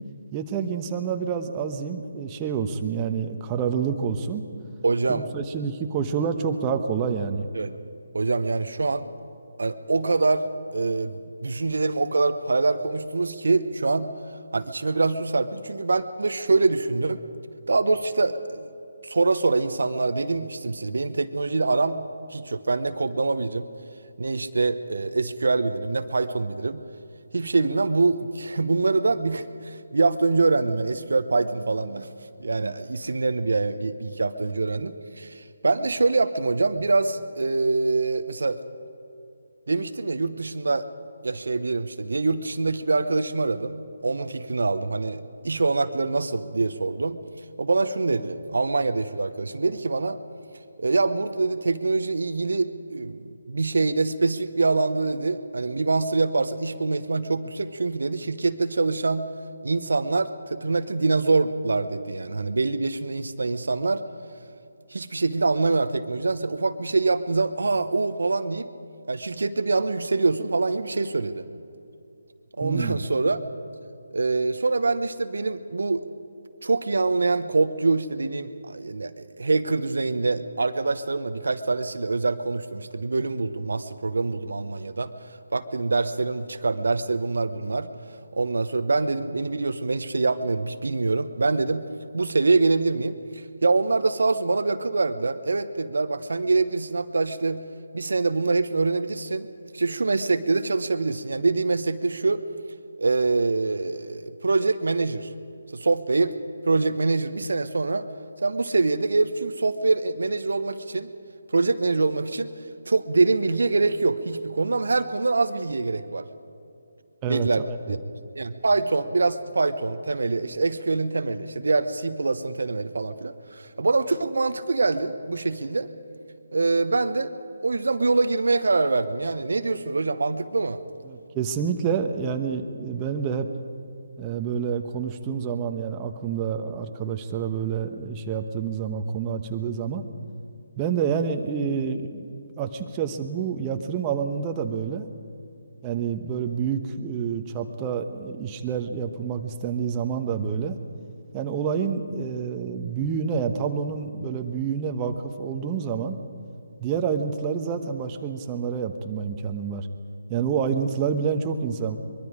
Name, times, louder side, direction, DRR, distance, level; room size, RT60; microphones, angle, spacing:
voice 1, 0.3-4.4 5.1-7.5 72.6-73.0 117.2-117.8 131.1-133.5 134.2-140.0 140.8-142.3 142.6-145.1 145.8-150.8 151.3-156.2 156.8-159.9 160.3-162.0, right 6 dB, 20° right, 5 dB, 1.1 m, -28 dB
voice 2, 4.8-5.2 7.5-7.7 8.1-9.1 9.6-10.5 10.7-14.1 14.5-17.2 17.7-18.7 19.0-22.0 22.3-23.7 24.2-26.8 27.3-32.1 32.4-38.6 39.7-40.8 41.2-47.2 47.6-50.2 50.8-59.3 59.6-64.0 64.9-68.7 69.1-71.4 72.6-73.4 74.1-76.0 76.6-85.1 85.5-87.9 88.3-91.9 92.1-97.6 97.9-99.5 99.7-102.4 103.0-105.3 105.7-106.3 106.7-108.1 108.4-111.1 111.5-112.5 112.9-116.3 117.3-118.0 118.3-125.9 126.5-127.3 127.6-130.8, right 3 dB, 65° right, 10 dB, 1.0 m, -24 dB
23.5 x 22.5 x 5.0 m, 2.5 s
figure-of-eight pair, 150°, 0 cm